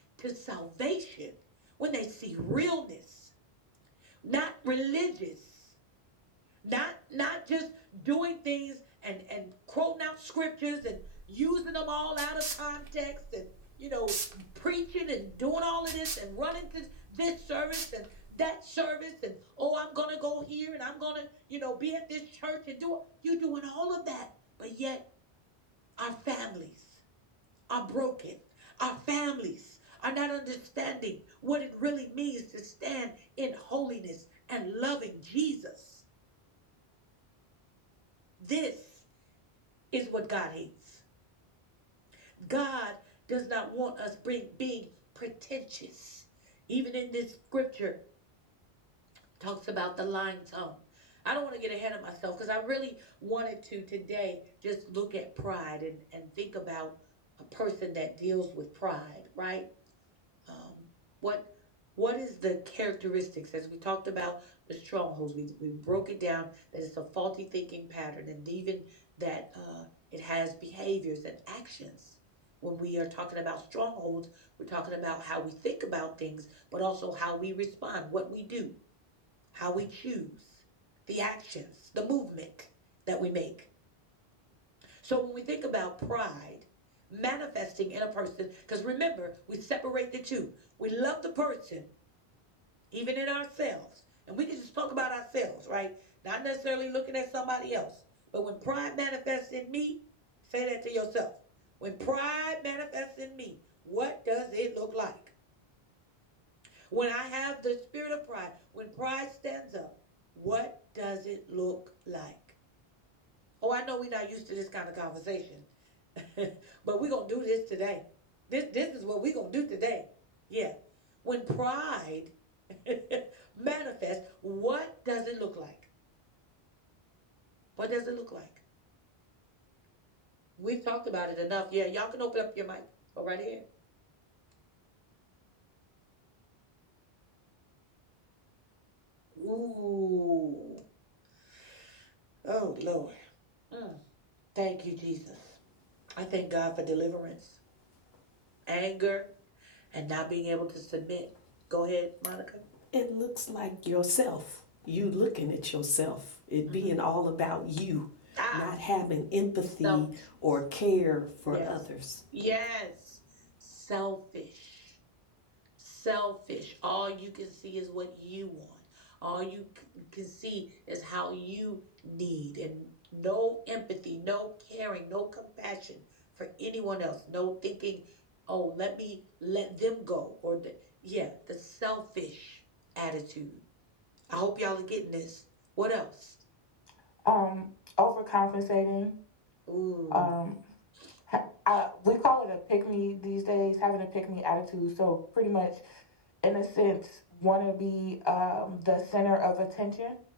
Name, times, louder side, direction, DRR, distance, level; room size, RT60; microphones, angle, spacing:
voice 1, 0.2-1.3 1.8-3.3 4.0-5.7 6.6-11.0 11.3-13.5 13.8-23.0 23.2-24.3 24.6-25.0 26.0-26.7 27.7-34.2 34.5-36.0 38.4-38.9 39.9-41.0 42.2-43.0 43.3-44.9 45.2-46.2 46.7-47.9 49.4-50.8 51.2-56.9 57.5-59.7 60.5-60.8 61.2-61.4 62.0-68.8 69.2-69.9 70.1-72.1 72.6-78.7 79.5-80.4 81.1-82.7 83.1-83.5 84.9-86.6 87.1-90.5 90.8-91.8 92.9-93.9 94.3-95.9 96.2-98.0 98.3-100.0 100.5-101.3 101.8-103.5 103.8-105.2 106.7-109.9 110.4-110.7 110.9-111.8 112.1-112.3 113.6-115.6 116.2-118.0 118.5-120.0 120.5-120.7 121.2-122.2 122.9-125.7 127.8-128.5 130.6-132.8 133.2-133.6 139.4-140.8 141.5-142.1 142.4-143.3 143.7-144.0 144.6-145.6 146.2-147.6 148.7-149.3 149.6-151.3 151.7-152.6 156.8-156.9 158.3-158.7 159.8-160.0 161.5-161.7 162.3-163.2 163.6-165.0 165.8-171.8 172.0-176.0 176.4-178.0 178.5-180.7 181.0-182.6 183.0-183.6 184.3-185.4 185.8-186.3 189.7-190.3 190.9-191.2, right 2 dB, 45° right, 2 dB, 0.7 m, -34 dB
sound 1, 10.8-18.5, right 4 dB, 65° right, 1.1 m, -42 dB
voice 2, 152.9-154.6 154.8-160.1 160.4-162.1, left 3 dB, 70° left, 3 dB, 1.2 m, -30 dB
voice 3, 187.2-187.7 188.0-189.1 190.1-190.6 191.3-191.4 191.7-196.0 196.4-200.1, left 2 dB, 25° left, 4 dB, 0.8 m, -28 dB
5.0 x 2.3 x 4.0 m, 0.43 s
omnidirectional pair, 1.0 m